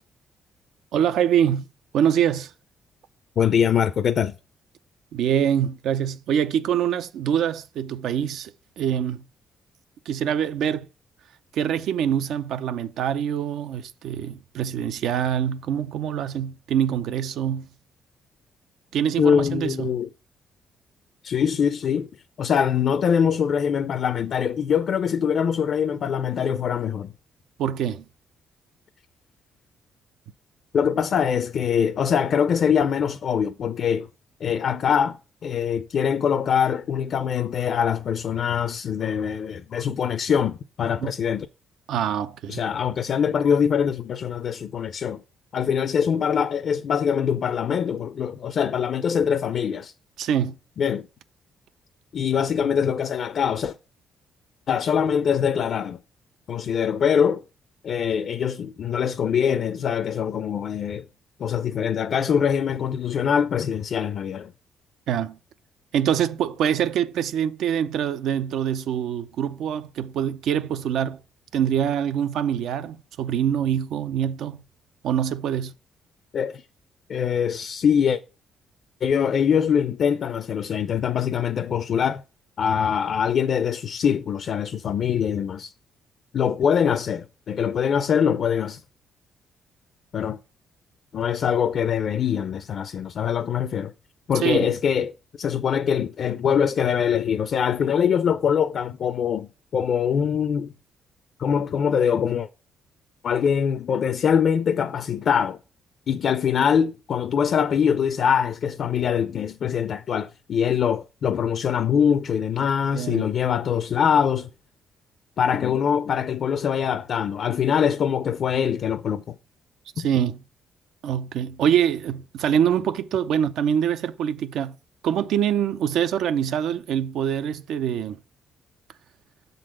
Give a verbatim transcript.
Hola Javi, buenos días. Buen día, Marco, ¿qué tal? Bien, gracias. Oye, aquí con unas dudas de tu país. Em, quisiera ver, ver qué régimen usan, parlamentario, este, presidencial, cómo, cómo lo hacen. ¿Tienen congreso? ¿Tienes información de eso? Mm, sí, sí, sí. O sea, no tenemos un régimen parlamentario y yo creo que si tuviéramos un régimen parlamentario fuera mejor. ¿Por qué? Lo que pasa es que, o sea, creo que sería menos obvio porque eh, acá eh, quieren colocar únicamente a las personas de, de- de- de su conexión para presidente. Ah, ok. O sea, aunque sean de partidos diferentes, son personas de su conexión. Al final, sí es un parla es básicamente un parlamento, por lo- o sea, el parlamento es entre familias. Sí, Bien, y básicamente es lo que hacen acá. O sea, sea, solamente es declararlo, considero, pero eh, ellos no les conviene, tú sabes que son como eh, cosas diferentes. Acá es un régimen constitucional presidencial en realidad. ya. Entonces pu- puede ser que el presidente dentro, dentro de su grupo que puede- quiere postular tendría algún familiar, sobrino, hijo, nieto, o no se puede eso. Eh, eh, sí, eh, ellos, ellos lo intentan hacer, o sea, intentan básicamente postular a, a alguien de, de su círculo, o sea, de su familia y demás. Lo pueden hacer, de que lo pueden hacer, lo pueden hacer, pero no es algo que deberían de estar haciendo, ¿sabes a lo que me refiero? Porque Sí. es que se supone que el, el pueblo es que debe elegir, o sea, al final ellos lo colocan como, como un, ¿cómo, cómo te digo? Como alguien potencialmente capacitado y que al final, cuando tú ves el apellido, tú dices, ah, es que es familia del que es presidente actual y él lo, lo promociona mucho y demás y lo Ya. lleva a todos lados para que uno, para que el pueblo se vaya adaptando. Al final es como que fue él que lo colocó. Sí, ok. Oye, eh, saliéndome un poquito, bueno, también debe ser política. ¿Cómo tienen ustedes organizado el, el poder este de,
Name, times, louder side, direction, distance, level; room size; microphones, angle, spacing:
voice 1, 0.9-1.7 1.9-2.5 5.1-8.5 8.8-9.2 10.1-10.9 11.5-17.7 18.9-20.0 27.6-28.0 41.0-41.1 41.9-42.6 50.2-50.5 65.1-65.4 65.9-71.2 71.5-74.6 75.0-75.7 94.4-94.7 112.9-113.3 120.0-120.4 121.0-124.7 125.0-128.2, right 9 dB, 80° right, 0.5 m, -24 dB
voice 2, 3.4-4.3 19.2-20.1 21.2-22.1 22.4-27.1 30.7-34.1 34.4-35.2 35.4-41.5 42.5-45.2 45.5-49.9 50.8-51.1 52.1-53.7 54.7-56.0 56.5-57.4 57.8-61.0 61.4-64.5 76.3-76.6 77.1-78.2 79.0-82.2 82.6-85.7 86.3-88.8 90.1-90.4 91.1-93.9 94.3-95.1 95.4-100.7 101.4-102.5 103.2-105.6 106.1-114.5 115.4-119.3 120.0-120.1, left 7 dB, 60° left, 0.4 m, -23 dB
6.7 x 3.9 x 6.2 m
cardioid pair, 90°, 0 cm